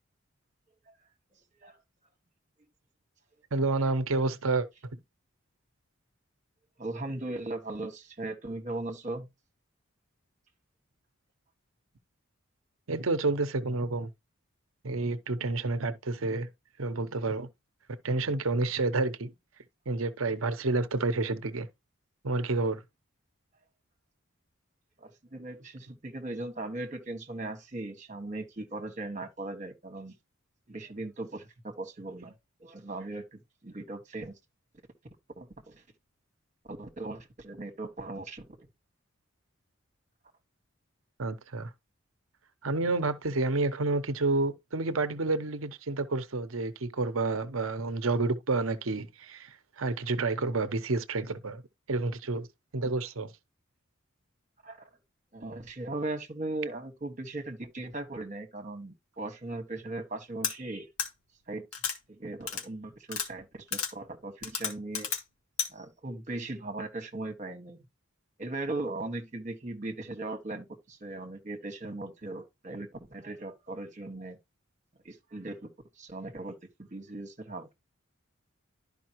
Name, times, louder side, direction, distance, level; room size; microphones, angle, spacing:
voice 1, 3.5-4.7 12.9-14.1 14.8-16.5 16.8-17.5 18.0-19.3 19.9-21.7 22.2-22.8 41.2-41.7 42.6-51.6 51.9-52.5 52.7-53.3, right 3 dB, 75° right, 0.8 m, -29 dB
voice 2, 6.8-9.3 25.0-30.1 30.7-32.3 32.6-34.3 35.4-35.8 36.7-38.4 54.6-54.9 55.3-60.9 61.5-61.6 62.1-65.1 65.7-67.8 68.4-74.4 75.0-75.7 76.0-77.7, right 2 dB, 35° right, 1.6 m, -38 dB
sound 1, 60.4-60.5 61.0-61.1 61.7-62.0 62.5-62.6 63.1-63.3 63.7-63.9 64.4-65.2 65.6-65.7, left 7 dB, 90° left, 2.6 m, -31 dB
11.5 x 5.2 x 3.0 m
head